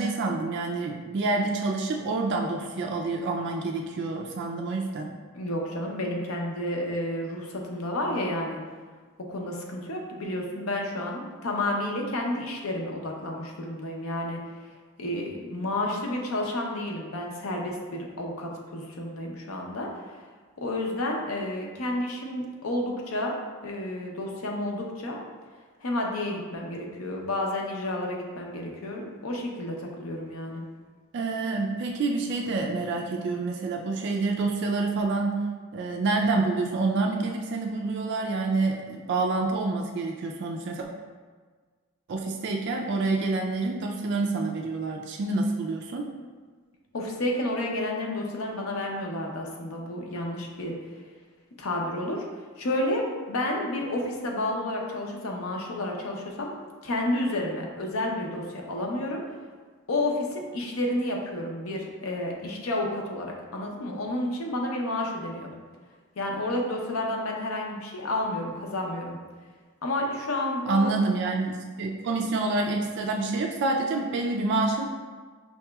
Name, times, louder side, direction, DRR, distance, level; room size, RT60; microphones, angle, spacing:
voice 1, 0.0-5.1 31.1-35.4 35.7-40.9 42.1-46.1 70.7-74.9, right 3 dB, 55° right, 1 dB, 0.3 m, -27 dB
voice 2, 5.3-8.6 9.3-14.7 15.0-20.3 20.6-23.3 23.6-25.2 25.8-30.6 46.9-50.7 51.6-56.5 56.8-59.2 59.9-65.5 66.2-69.2 69.8-70.9, left 1 dB, 85° left, 0 dB, 0.6 m, -31 dB
5.4 x 2.9 x 2.3 m, 1.5 s
head